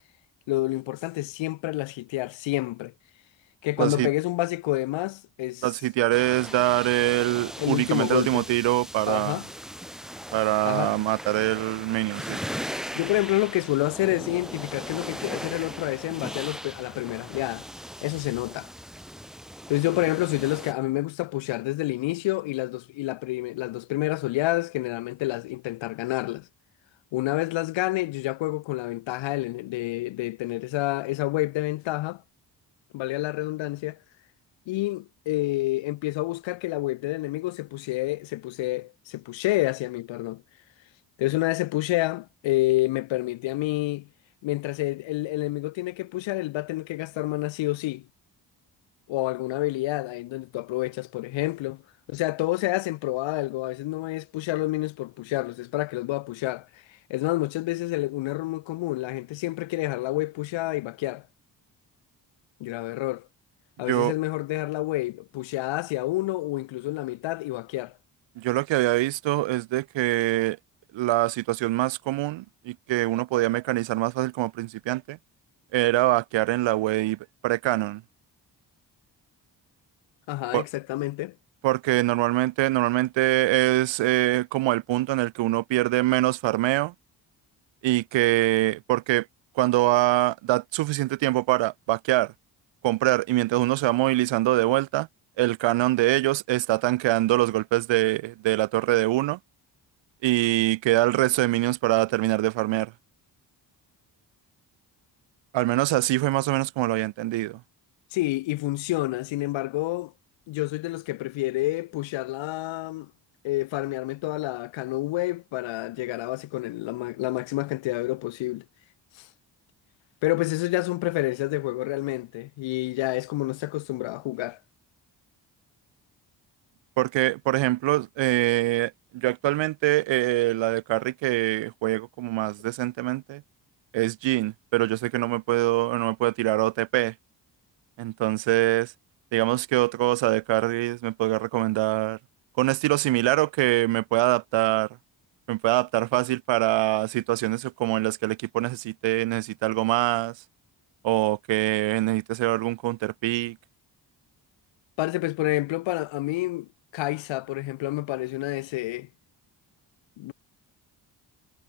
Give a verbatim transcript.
Lo, lo importante es siempre las hitear, siempre. Que Las, cuando hit- pegues un básico de más las es hitear es dar el el último únicamente el último golpe. tiro para, Ajá, para ajá. matar el minion, sí. Yo, por ejemplo, lo que suelo hacer es identificar qué es lo que quiere hacer el otro A D C en base a, los pri- a la primera oleada. Eso se nota. Entonces yo, por ejemplo, soy de los que a mí me gusta pushear desde el inicio y las dos, y la prime- las dos primeras oleadas generalmente las intentar ganarlas. Una vez las gane, yo ya juego con la ventaja del ene- de, de tener esa, esa wave de ventaja, valga la redundancia, y eh, empiezo a buscar que la wave del enemigo se pushee, se pushee, se pushee hacia mí, perdón. Entonces una vez se pushea, eh, me permite a mí, mientras el, el- el enemigo tiene que pushear, él va a tener que gastar mana sí o sí, o alguna habilidad ahí donde tú aprovechas, por ejemplo. O sea, todo se hace en pro de algo. A veces no es pushar los minions por pusharlos, es para que los voy a pushar. Es más, muchas veces el- un error muy común, la gente siempre quiere dejar la wave pushada y vaquear. Grave error. A veces es Yo, mejor dejar la wave pusheada hacia uno o incluso en la mitad y vaquear. yo lo que había visto es de que la situación más común y que uno podía mecanizar más fácil como principiante era vaquear en la wave pre-canon. Ajá, exactamente. Porque normalmente, normalmente es eh, como el punto en el que uno pierde menos farmeo y que, porque cuando va- da suficiente tiempo para vaquear, comprar y mientras uno se va movilizando de vuelta, el canon de ellos está tanqueando los golpes de, de la torre de uno y queda el resto de minions para terminar de farmear. Al menos así fue más o menos como lo había entendido. Sí, y funciona. Sin embargo, yo soy de los que prefiere pushear la, eh, farmearme toda la Canon Wave para llegar a base con el- la, ma- la máxima cantidad de oro posible. Pero pues eso ya son preferencias de juego realmente. Y ya es como uno está acostumbrado a jugar. Porque, por ejemplo, eh, yo actualmente eh, la de carry que juego como más decentemente es Jhin, pero yo sé que no me puedo, no me puedo tirar O T P. Entonces, digamos que otros A D carries me podría recomendar con un estilo similar o que me pueda adaptar, me pueda adaptar fácil para situaciones como en las que el equipo necesite, necesite algo más o que necesite hacer algún counter pick. Parce, pues por ejemplo, para a mí, Kai'Sa, por ejemplo, me parece una D C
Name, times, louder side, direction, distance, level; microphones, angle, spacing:
voice 1, 0.5-2.9 3.6-5.7 7.6-8.5 9.1-9.5 10.6-10.9 12.9-17.6 18.0-18.7 19.7-26.5 27.1-32.2 32.9-34.0 34.7-40.4 41.2-44.1 44.4-48.0 49.1-51.8 52.1-56.8 57.1-61.3 62.6-63.3 63.8-67.9 80.3-81.3 108.1-110.1 110.5-113.1 113.4-118.6 119.2-119.3 120.2-124.6 155.0-159.1 160.2-160.3, left 18 dB, 90° left, 0.8 m, -28 dB
voice 2, 3.8-4.1 5.6-9.4 10.3-12.4 63.9-64.1 68.4-70.6 70.9-75.2 75.7-77.2 77.4-78.0 80.5-80.6 81.6-86.9 87.8-89.3 89.6-92.3 92.8-95.1 95.4-99.4 100.2-102.9 105.5-107.6 127.0-133.4 133.9-137.1 138.0-138.9 139.3-142.2 142.6-144.9 145.5-150.3 151.0-153.6, right 17 dB, 80° right, 0.7 m, -24 dB
sound 1, 6.1-20.7, equal, ahead, 1.4 m, -39 dB
cardioid pair, 65°, 44 cm